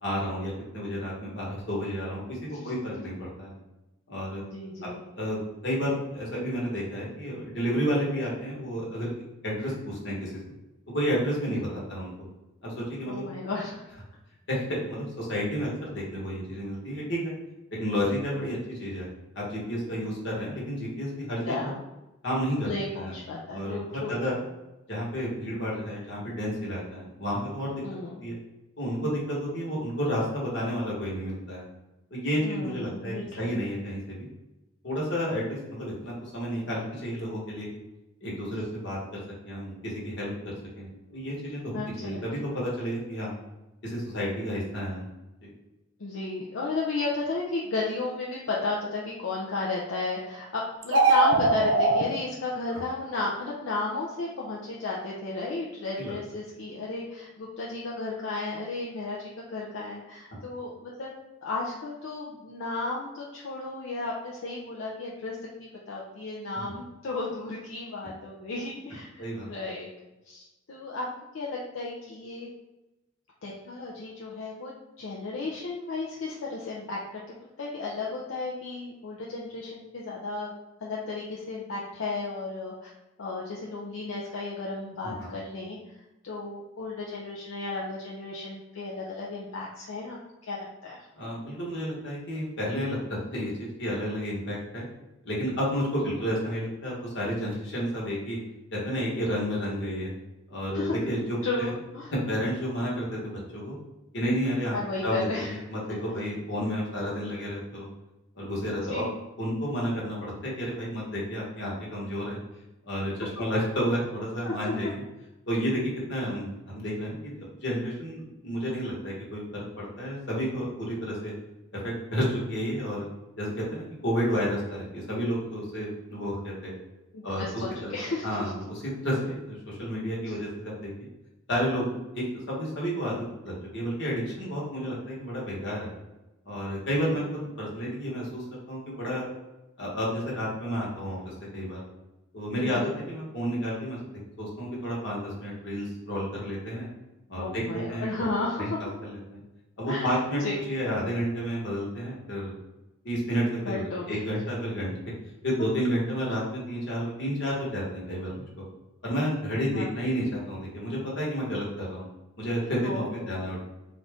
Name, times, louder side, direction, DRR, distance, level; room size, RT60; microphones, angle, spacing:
voice 1, 0.0-3.5 4.1-4.4 5.2-5.4 5.6-9.1 9.4-10.3 10.9-12.1 12.6-13.2 14.5-17.3 17.7-19.1 19.3-21.6 22.2-23.1 23.5-24.4 24.9-27.8 28.2-28.4 28.8-31.6 32.1-34.3 34.8-37.8 38.2-43.3 43.8-45.0 45.4-45.5 52.7-52.8 56.0-56.1 66.5-66.8 69.2-69.5 85.0-85.3 91.2-93.5 93.8-94.8 95.2-98.4 98.7-100.1 100.5-101.7 102.3-103.8 104.1-104.7 105.0-107.9 108.3-109.0 109.4-112.4 112.9-115.0 115.5-115.8 116.1-121.3 121.7-123.1 123.4-126.7 127.2-127.9 128.2-130.9 131.5-135.9 136.4-139.2 139.8-141.8 142.3-146.9 147.3-147.6 147.9-148.0 148.6-148.7 149.0-149.4 149.8-150.4 150.7-152.5 153.0-154.9 155.4-158.4 159.0-162.0 162.4-163.6, equal, 60° left, -4 dB, 1.2 m, -31 dB
voice 2, 4.4-5.0 11.5-11.6 13.0-13.8 19.9-20.0 21.5-21.8 22.6-24.2 27.8-28.3 32.4-33.4 41.7-42.2 46.0-61.1 61.4-69.9 70.3-71.1 71.3-72.5 73.4-77.2 77.6-80.5 80.8-82.9 83.2-85.8 86.2-91.0 96.0-96.1 100.7-100.9 101.4-102.1 104.7-105.5 106.0-106.1 108.6-109.2 113.4-113.5 114.4-114.9 127.1-128.4 130.3-130.4 142.6-143.0 147.4-148.8 149.9-150.6 153.6-154.2 159.7-159.9 162.8-163.5, left 3 dB, 80° left, -4 dB, 0.5 m, -34 dB
sound 1, 50.8-52.0, right 2 dB, 60° right, 0.5 m, -20 dB
3.9 x 2.5 x 3.4 m, 0.97 s
head